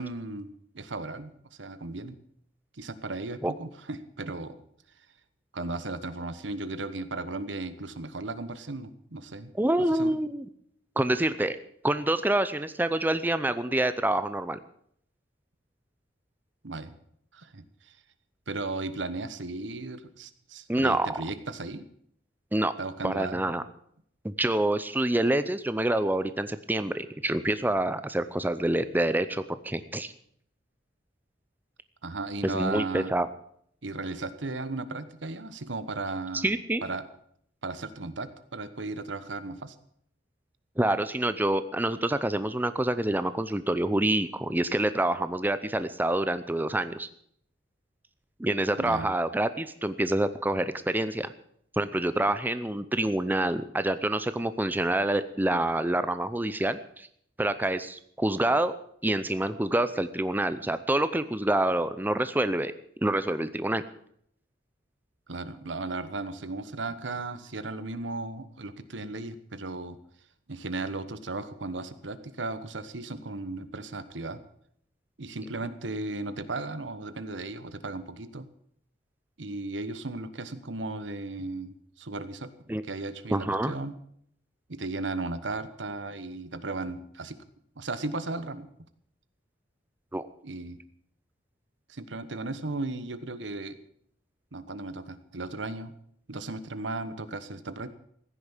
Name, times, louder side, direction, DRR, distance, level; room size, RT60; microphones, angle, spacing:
voice 1, 0.0-2.1 2.7-4.6 5.5-9.5 9.9-10.1 16.6-16.9 17.3-18.0 18.5-21.9 22.8-23.5 32.0-33.1 33.8-36.5 36.8-37.1 37.6-39.7 48.8-49.1 65.3-70.0 70.5-74.4 75.2-78.5 79.4-82.5 82.9-84.0 84.7-87.4 87.8-88.7 90.4-90.8 91.9-93.8 94.5-95.9 96.3-97.9, right 2 dB, 85° right, 12 dB, 1.2 m, -36 dB
voice 2, 9.5-10.5 11.0-11.6 11.8-14.6 20.7-21.1 22.5-22.7 23.0-23.6 24.2-30.1 32.4-33.3 36.3-36.8 40.8-47.1 48.4-51.3 51.8-57.1 57.4-58.7 59.0-62.7 63.0-63.8 82.7-82.8 83.3-83.7 90.1-90.2, right 1 dB, 10° right, 12 dB, 0.6 m, -27 dB
15.0 x 10.0 x 7.2 m, 0.67 s
head